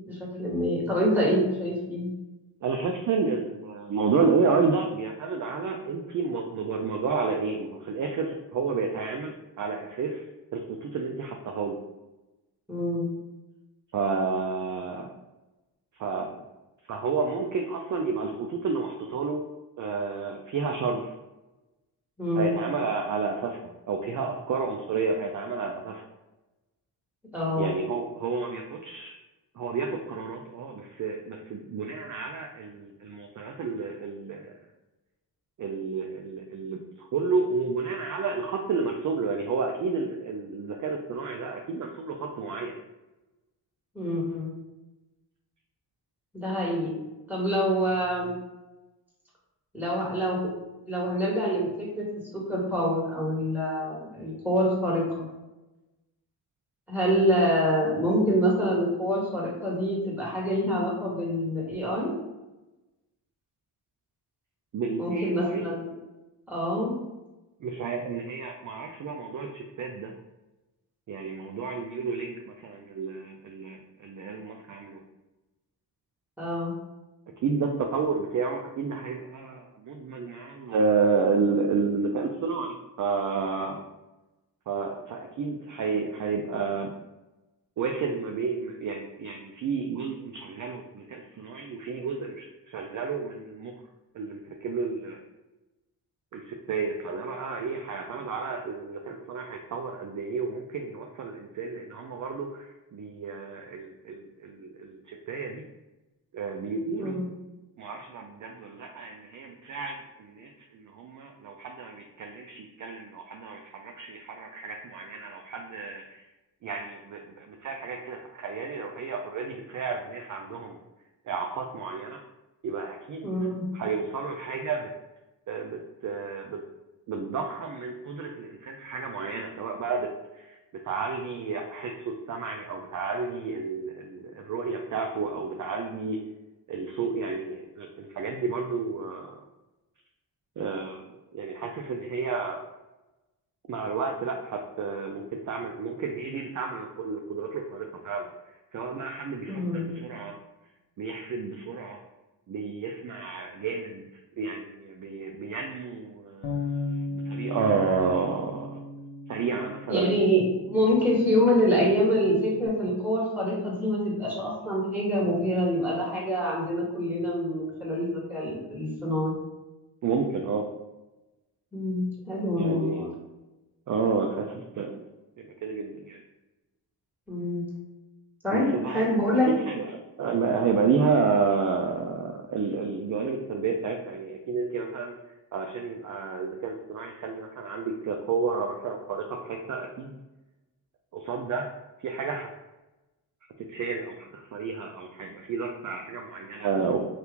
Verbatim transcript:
بشكل ما. طب انت ايه شايف ايه؟ انا حاسس ان ال- موضوع الاي اي ده بيعتمد على انت م- مبرمجاه على ايه. ما هو في الاخر هو بيتعامل على اساس الخطوط اللي انت حطاها له. امم. ف... ف... فهو ممكن اصلا يبقى الخطوط اللي محطوطه له آه، فيها شر، امم. فيتعامل على اساسها، او فيها افكار عنصريه فيتعامل على اساسها. اه. يعني هو هو ما بياخدش، هو بياخد قرارات اه بس بس بناء على ال- المعطيات اللي, اللي, اللي بتدخل له، وبناء على الخط اللي مرسوم له. يعني هو اكيد ال- ال- الذكاء الاصطناعي ده اكيد مرسوم له خط معين. امم. ده حقيقي. طب لو لو لو لو هنرجع لفكرة السوبر باور او ال- القوة الخارقة، هل آه، ممكن مثلا القوة الخارقة دي تبقى حاجة ليها علاقة بال إيه آي؟ بالاي ممكن اي مثلا. اه. مش عارف ان هي، ما اعرفش بقى موضوع الشيبات ده. يعني موضوع النيورو لينك مثلا اللي, اللي, اللي ايلون ماسك عامله، اه. اكيد ده التطور بتاعه، اكيد ده هيبقى مدمج مع ال- ال- الذكاء الاصطناعي. ف... ف... فاكيد هي... هيبقى واخد ما بين، يعني يعني في جزء مشغله ذكاء اصطناعي، وفي جزء مش مشغله من المخ اللي متركب له ال- الشباية. فده بقى ايه، هيعتمد على الذكاء الاصطناعي هيتطور قد ايه، وممكن يوصل الانسان. لان هم برضو بي ال... ال... ال... الشباية دي آه، بيقولوا، مم. ما اعرفش ده بجد ولا لا، ان هي بتساعد الناس ان هم لو حد ما بيتكلمش يتكلم، لو حد ما بيتحركش يحرك حاجات معينه، لو حد يعني ب- ب- بتساعد حاجات كده. فتخيلي لو هي اوريدي بتساعد ناس عندهم اعاقات معينه، يبقى اكيد مم. هيوصلوا لحاجه بت بت بت بتضخم من قدره الانسان في حاجه معينه، سواء بقى بت بتعلي حسه السمعي، او بتعلي ال ال الرؤيه بتاعته، او بتعلي الصوت. يعني الحاجات دي برضو آه، آه، يعني حاسس ان هي مع الوقت لا حت ممكن تعمل، ممكن هي دي اللي تعمل الق- القدرات الخارقة فعلا. سواء بقى حد بيفكر مم. بسرعة، بيحسب بسرعة، بيسمع جامد، يعني بي بينمو آه، بطريقة سريعة مثلا. يعني ممكن في يوم من الأيام فكرة القوة الخارقة دي ما تبقاش أصلا حاجة مبهرة، يبقى ده حاجة عندنا كلنا من خلال الذكاء الاصطناعي. ممكن اه. مم. حلو الموضوع يعني ده. اه حاسس آه، يبقى كده جدا يعني. مم. بس طيب، ده حلو. بقول اكيد لك. هيبقى هيبقى ليها ال- الجوانب السلبيه بتاعتها. يعني اكيد انت مثلا علشان يبقى الذكاء الاصطناعي يخلي مثلا عندك قوه مثلا خارقه في حته، اكيد قصاد ده في حاجه هت- هتتشال او هتخسريها، او هيبقى في ضغط على حاجه معينه، او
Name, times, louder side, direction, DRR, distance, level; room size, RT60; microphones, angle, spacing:
voice 1, 0.1-2.1 12.7-13.1 22.2-22.6 27.3-27.7 43.9-44.5 46.3-46.9 47.3-48.4 49.7-50.5 50.9-52.1 52.3-55.3 56.9-62.1 65.0-65.9 66.5-67.0 76.4-76.7 107.0-107.3 123.2-123.7 149.5-150.0 159.9-169.3 171.7-173.1 177.3-177.7 178.4-179.5, equal, 5° right, -5 dB, 1.4 m, -26 dB
voice 2, 2.6-10.3 10.5-11.8 13.9-15.1 16.0-16.4 16.9-19.4 19.8-21.1 22.4-23.6 23.9-26.0 27.6-29.1 29.6-34.5 35.6-42.8 64.7-65.8 67.6-70.1 71.1-75.0 77.4-83.8 84.7-86.9 87.8-93.7 94.1-95.2 96.3-105.6 106.3-107.2 107.8-116.3 116.6-120.8 121.3-122.2 122.6-123.3 123.7-124.9 125.5-126.6 127.1-130.6 130.8-136.2 136.7-139.3 140.6-141.0 141.3-142.6 143.7-148.3 148.7-150.4 151.0-152.0 152.5-154.1 154.4-158.8 159.3-160.2 170.0-170.6 172.6-173.0 173.9-175.1 175.4-176.2 178.5-179.1 179.5-179.9 180.2-185.1 185.5-190.1 191.1-191.7 192.0-192.5 193.6-197.1, right 5 dB, 45° right, 2 dB, 0.4 m, -31 dB
Bass guitar, 156.4-162.7, left 2 dB, 75° left, 0.7 m, -37 dB
2.8 x 2.4 x 3.5 m, 1.0 s
cardioid pair, 50°, 45 cm